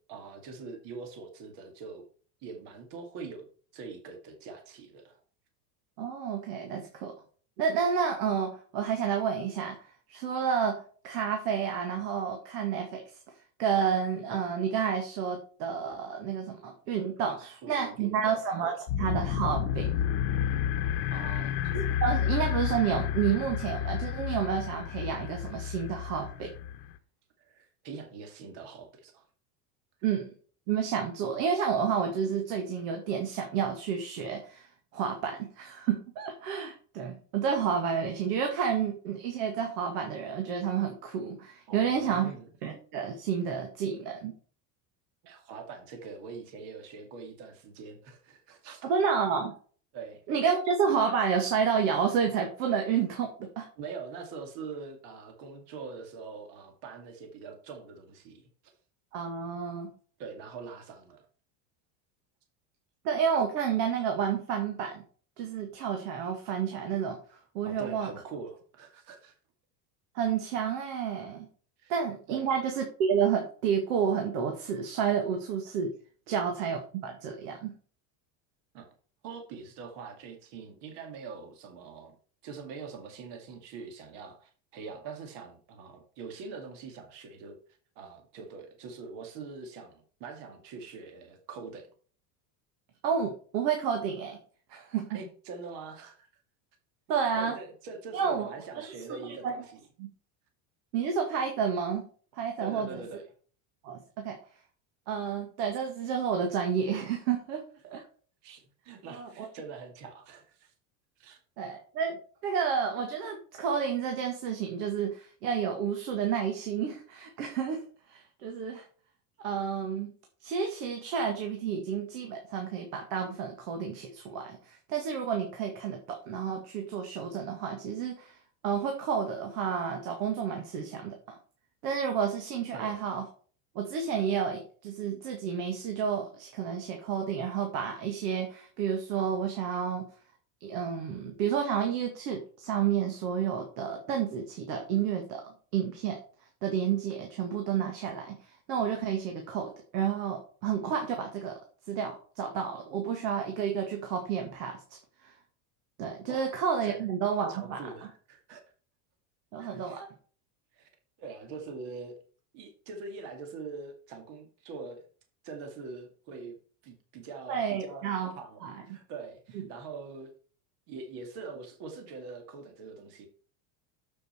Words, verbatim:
啊、就是以我所知的，就也蛮多会有这一个的假期的。哦，OK，that's cool。那那那嗯，我还想再问一下，除了咖啡啊，然后看 Netflix，跟嗯你刚才说的那个什么运动，那你还有什么其他的 hobby？啊、呃，应该不是说你有，你目前有没有，就是你有没有想要培养一个什么新的 hobby？培养一个新的 hobby 是吧？嗯，有没有想做的？因为像我的话，我就是最近有点想要去学滑板。对，我对滑板有点兴趣，就看一些在滑板的人，我觉得他们很酷，有点想要学一个新的技能。滑板这个我以前也有学过一段时间。哦，真的哦？对，你该不就是滑板有摔到腰，所以才不能运动的吧？没有，那时候是啊、呃工作的时候啊、呃搬那些比较重的东西，哦、对，然后拉伤了。对，因为我看人家那个玩翻板，就是跳起来然后翻起来那种，我就哦，觉得对，哇，很酷。很强哎、但应该就是跌了很跌过很多次，摔了无数次跤才有办法这样。嗯，hobbies 的话，最近应该没有什么，就是没有什么新的兴趣想要培养，但是想啊、呃有新的东西想学就啊、呃就对了，就是我是想蛮想去学 coding。哦，我会 coding 哎、哎，真的吗？对对，啊，这这这因为是我蛮想我就是学的一个东数据分析，西。你是说 Python 吗对？Python 对或对者对是对，哦，OK，嗯、对，这这就是我的专业。那嗯，我真的很巧。对，那这个我觉得 coding 这件事情就是要有无数的耐心，跟就是嗯，其实其实 ChatGPT 已经基本上可以把大部分的 coding 写出来，但是如果你可以看得懂，然后去做修正的话，其实嗯会 code 的话，找工作蛮吃香的嘛。但是如果是兴趣爱对，好，我之前也有，就是自己没事就可能写 coding，然后把一些，比如说我想要，嗯，比如说我想要 YouTube 上面所有的邓紫棋的音乐的影片的连接全部都拿下来，那我就可以写个 code，然后很快就把这个资料找到了，我不需要一个一个去 copy and paste。对，就是哇，code 有这很多玩超酷法的。啦，有很多玩。对啊，就是一就是一来就是找工作真的是会比比较比对，较然后好，快，对，嗯然后也也是我是我是觉得 coding 这个东西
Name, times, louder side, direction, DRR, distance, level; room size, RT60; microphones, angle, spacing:
voice 1, 0.1-2.0 2.4-3.5 3.7-5.2 17.3-18.7 21.1-21.6 27.5-29.2 41.7-42.5 45.3-48.9 49.9-50.2 53.8-58.5 60.2-61.3 67.6-69.4 71.8-71.9 72.3-72.6 76.3-76.4 78.7-78.9 79.2-82.2 82.4-87.6 88.0-91.9 95.1-96.3 97.4-99.8 102.6-103.3 108.4-110.7 111.2-111.4 132.7-133.0 156.3-156.5 156.8-157.1 157.5-158.6 159.6-160.1 160.7-160.9 161.2-162.1 162.5-165.0 165.4-166.6 166.8-168.0 168.4-170.3 170.9-173.3, right 4 dB, 55° right, 4 dB, 2.2 m, -43 dB
voice 2, 6.0-7.1 7.6-13.0 13.6-17.3 17.7-18.7 19.0-19.9 21.7-26.5 30.0-30.3 30.7-34.7 34.9-42.3 42.6-44.3 48.8-49.6 50.3-53.7 59.1-59.9 63.0-65.0 65.4-68.1 70.1-71.5 71.9-75.9 76.3-77.8 93.0-94.4 94.7-95.2 97.1-97.5 98.1-98.5 98.8-99.5 100.0-100.1 100.9-103.0 103.8-104.4 105.1-108.0 109.1-109.5 111.6-118.8 119.4-120.1 120.4-128.4 128.6-131.1 131.8-133.2 133.8-140.1 140.6-145.4 145.7-146.2 146.6-151.5 151.9-155.3 156.0-157.8 159.5-160.1 167.5-168.3 168.6-169.0, right 7 dB, 75° right, 3 dB, 1.9 m, -30 dB
sound 1, 18.9-27.0, left 9 dB, 60° left, 1.0 m, -31 dB
7.3 x 6.6 x 4.4 m, 0.42 s
supercardioid pair, 135°, 47 cm